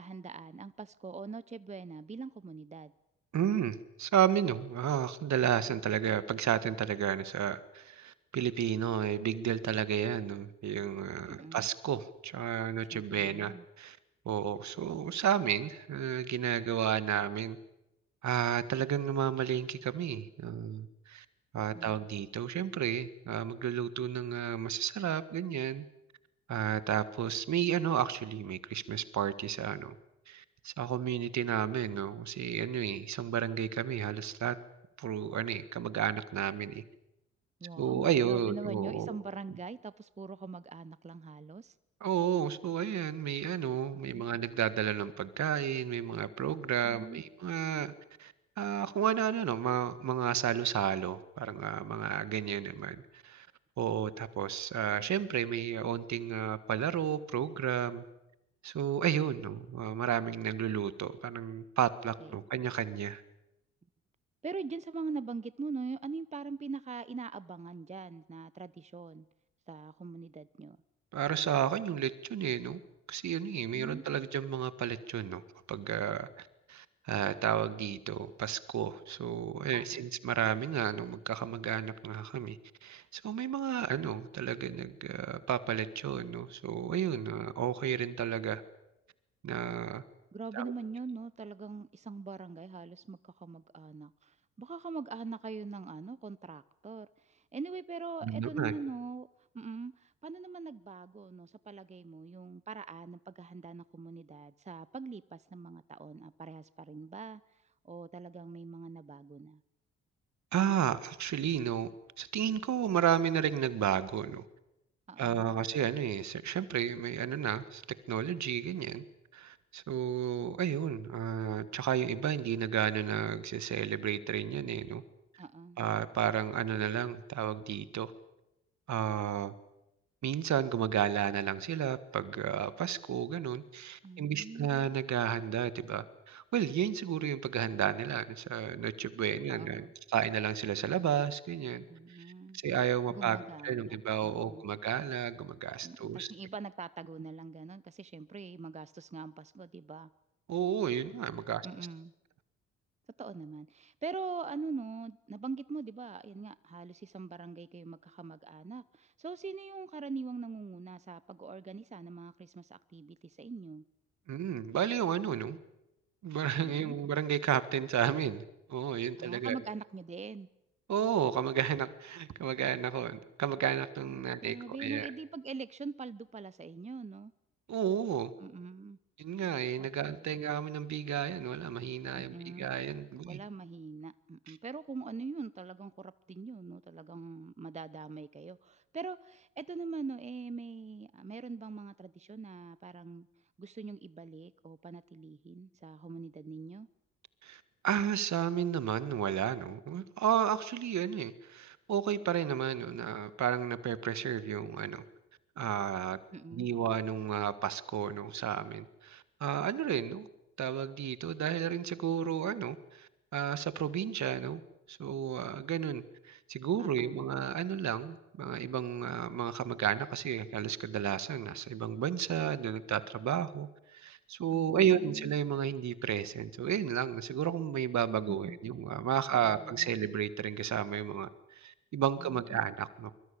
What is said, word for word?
handaan ang Pasko o Noche Buena bilang komunidad? Hmm, sa amin 'no, ah, kadalasan talaga 'pag sa'tin talaga ano sa Pilipino, eh, big deal talaga 'yan 'no, yung, ah, Mm, Pasko tsaka Noche Buena. okey. Oo, so sa'min, ah, ginagawa namin, ah, talagang namamalengke kami, ng, ah, tawag Hmm, dito, siyempre, ah, magluluto ng, ah, masasarap ganyan. Ah, tapos may ano actually may Christmas party sa ano, sa community namin 'no, kasi ano, eh, isang barangay kami halos lahat puro ano, eh, kamag-anak namin, eh. So wow, grabe ayun, naman 'yun, oo. isang barangay tapos puro kamag-anak lang halos? Oo, so ayan may ano, may mga nagdadala ng pagkain, may mga program, Hmm, may mga, ah, kung ano-ano 'no, mga mga salo-salo parang, ah, mga ganyan naman. Oo, tapos, ah, siyempre may onting, ah, palaro, program. So ayun 'no, ah, maraming nagluluto parang potluck 'no, okey. kanya-kanya. Pero diyan sa mga nabanggit mo 'no, ano yung parang pinaka-inaabangan diyan na tradisyon sa komunidad niyo? Para sa'kin yung lechon, eh, 'no, kasi ano, eh, meron Hmm, talaga diyang mga pa-lechon 'no kapag, ah, ah, tawag dito, Pasko. So, eh, oo. since marami nga 'no, magkakamag-anak nga kami, so may mga ano talaga nag, ah, papalechon 'no. So ayun, ah, okey rin talaga na Grabe tawag naman 'yun 'no, talagang isang barangay halos magkakamag-anak. Baka kamag-anak kayo ng ano, kontraktor. Anyway, pero ano eto naman naman, 'no, mm, paano naman nagbago 'no, sa palagay mo yung paraan ng paghahanda ng komunidad sa paglipas ng mga taon? Ah, parehas pa rin ba o talagang may mga nabago na? ah, actually 'no, sa tingin ko marami na ring nagbago 'no. Oo. Ah, kasi ano, eh, si siyempre may ano na, sa technology ganyan. So ayun, ah, tsaka yung iba hindi na gaano nagse-celebrate rin 'yan, eh, 'no. Oo. Ah, parang ano na lang, tawag dito, ah, minsan gumagala na lang sila 'pag, ah, Pasko gano'n, imbis na Hmm, naghahanda 'di ba? Well, 'yun siguro yung paghahanda nila ano, sa Noche Buena na oo. kakain na lang sila sa labas ganyan. Hmm, Kasi ayaw mapagod rin nung gumagala, iba, oo, oo. gumagala, Mm, gumagastos. ta's yung iba nagtatago na lang gano'n kasi siyempre magastos nga ang Pasko, 'di ba? Oo, yun nga magastos. Mm, totoo naman. Pero ano 'no, nabanggit mo 'di ba, ayun nga halos isang barangay kayo magkakamag-anak. So sino yung karaniwang nangunguna sa pag-oorganisa ng mga Christmas activities sa inyo? Mm, bale yung ano 'no, parang yung Hmm, barangay captain sa'min. Oo, yun ah, talaga. kamag-anak niyo din? Oo, kamag-anak kamag-anak ko, kamag-anak ng nanay ko Grabe 'no, kaya eh, di 'pag eleksyon paldo pala sa inyo 'no? oo, Mm, yun nga, eh, okey. nag-aantay nga kami ng bigayan, wala mahina yung Mm. bigayan ko, eh. Wala, mahina, mm. Pero kung ano 'yun talagang korap din 'yun 'no, talagang madadamay kayo. Pero eto naman 'no, eh, may ah, meron bang mga tradisyon na parang gusto niyong ibalik o panatilihin sa komunidad ninyo? Ah, sa'min naman wala 'no. Ah, actually ano, eh, okey pa rin naman 'no na parang nape-preserve yung ano, ah, Mm, diwa nung, ah, Pasko 'no sa'min. Ah, ano rin 'no, tawag dito, dahil rin siguro ano, ah, sa probinsya 'no, so, ah, gano'n. Siguro yung oo. mga ano lang, mga ibang, ah, mga kamag-anak kasi halos kadalasan nasa ibang bansa, do'n nagtatrabaho. So, ayun Hmm, sila yung mga hindi present. So, ayun lang siguro kung may babaguhin yung, ah, oo. makakapag-celebrate rin kasama yung mga ibang Hmm. kamag-anak 'no.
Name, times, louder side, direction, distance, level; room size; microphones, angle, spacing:
voice 1, 0.0-2.9 11.3-11.7 12.9-13.6 21.7-22.0 37.6-41.7 43.9-44.2 46.8-47.2 62.2-62.4 64.4-69.2 69.7-70.8 73.7-74.0 79.7-80.0 90.3-99.3 99.5-107.4 107.8-109.6 115.1-115.5 125.4-125.8 134.0-134.8 139.5-139.9 141.9-142.6 143.1-144.0 144.2-144.6 145.8-150.1 151.6-152.1 153.2-163.8 166.6-167.0 169.2-170.5 174.1-177.3 178.4-179.0 179.8-180.3 182.1-182.7 183.2-193.3 193.6-196.9 206.3-206.7 216.8-217.2 224.5-225.3 228.3-228.6 229.3-229.9 232.2-232.6, right 4 dB, 20° right, 0.9 m, -43 dB
voice 2, 3.3-14.0 14.3-17.6 18.2-21.3 21.5-25.8 26.5-30.0 30.3-34.6 35.0-36.8 37.8-39.1 42.0-47.9 48.2-53.0 53.2-53.5 53.8-58.0 58.6-63.2 71.1-72.8 73.1-75.4 75.7-88.6 89.4-90.0 90.5-90.7 98.2-98.7 110.5-111.9 112.2-114.4 115.2-117.8 118.1-119.0 119.3-125.0 125.8-128.1 128.9-129.5 130.2-142.2 142.5-143.4 143.6-146.3 150.5-151.7 164.3-165.6 166.2-168.4 168.7-169.6 170.9-175.1 177.7-178.3 179.2-183.4 197.4-205.0 205.6-206.2 206.5-210.3 210.6-214.6 214.9-233.1, right 9 dB, 55° right, 1.7 m, -32 dB
24.0 x 23.0 x 8.6 m
hypercardioid pair, 50°, 33 cm